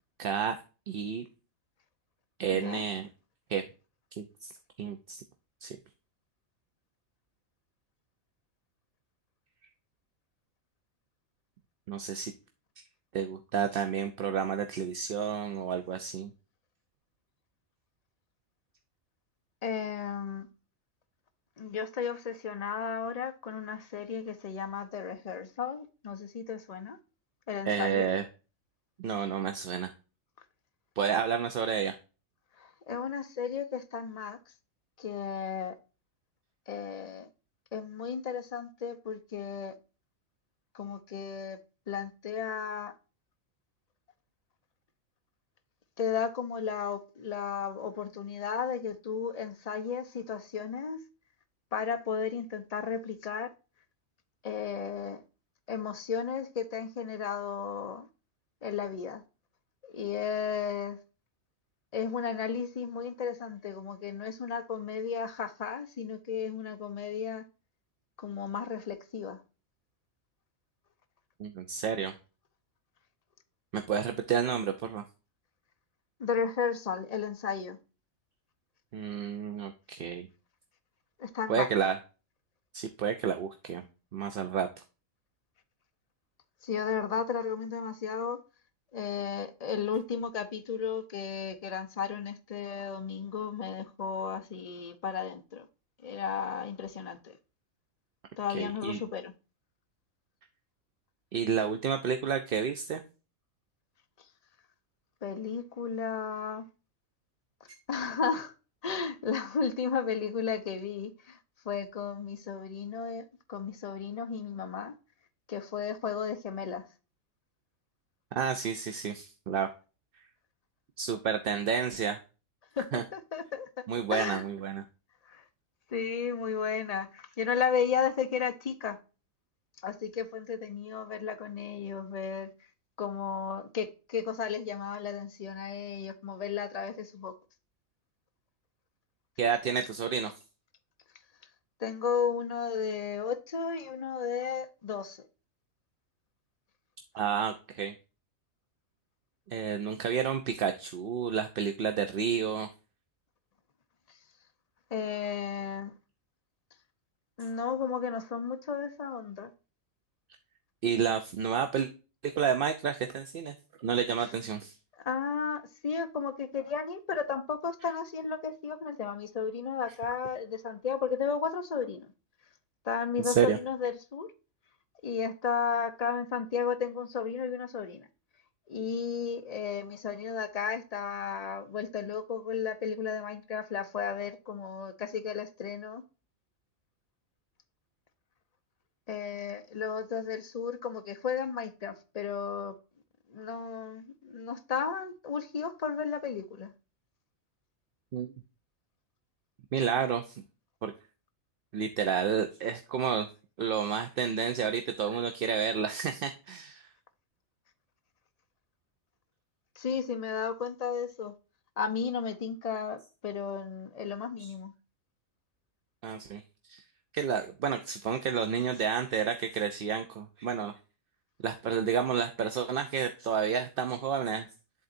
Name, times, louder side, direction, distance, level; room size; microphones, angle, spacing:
voice 1, 0.2-1.2 2.4-3.1 3.5-3.7 4.1-4.5 4.8-5.2 5.6-5.8 11.9-12.3 13.1-16.3 27.7-28.2 29.0-29.9 31.0-32.0 71.4-72.1 73.7-75.0 78.9-80.3 81.5-82.0 82.7-83.8 84.1-84.7 98.5-99.0 101.3-103.0 118.4-119.7 120.2-120.3 121.0-122.2 122.9-123.0 123.9-124.8 139.4-140.3 147.1-147.9 149.5-152.7 160.8-161.9 162.2-163.5 163.8-164.8 173.2-173.6 198.1-198.3 199.7-200.4 200.8-200.9 201.7-203.3 203.6-206.9 214.4-214.5 216.0-216.8 217.1-220.7 221.4-224.5, right 7 dB, 55° right, 0.7 m, -30 dB
voice 2, 19.6-20.5 21.6-27.0 27.5-28.0 32.6-34.4 35.0-35.8 36.7-37.3 37.7-39.7 40.7-41.6 41.9-42.9 46.0-51.0 51.7-53.5 54.4-55.2 55.7-58.1 58.6-59.2 59.8-61.0 61.9-67.4 68.2-69.4 76.2-77.8 81.2-81.7 86.6-88.4 88.9-95.7 96.0-97.2 98.4-99.3 105.2-106.7 107.9-108.5 108.8-111.4 111.6-114.9 115.5-116.8 122.7-123.8 124.1-124.5 125.3-125.4 125.9-129.0 129.8-132.5 133.0-137.3 141.8-145.2 154.9-155.9 157.4-159.5 165.0-172.1 172.8-174.3 175.0-178.1 178.7-186.0 189.1-192.7 193.3-196.7 209.8-211.3 211.8-214.7, left 6 dB, 40° left, 0.6 m, -34 dB
11.0 x 3.9 x 2.5 m
omnidirectional pair, 1.4 m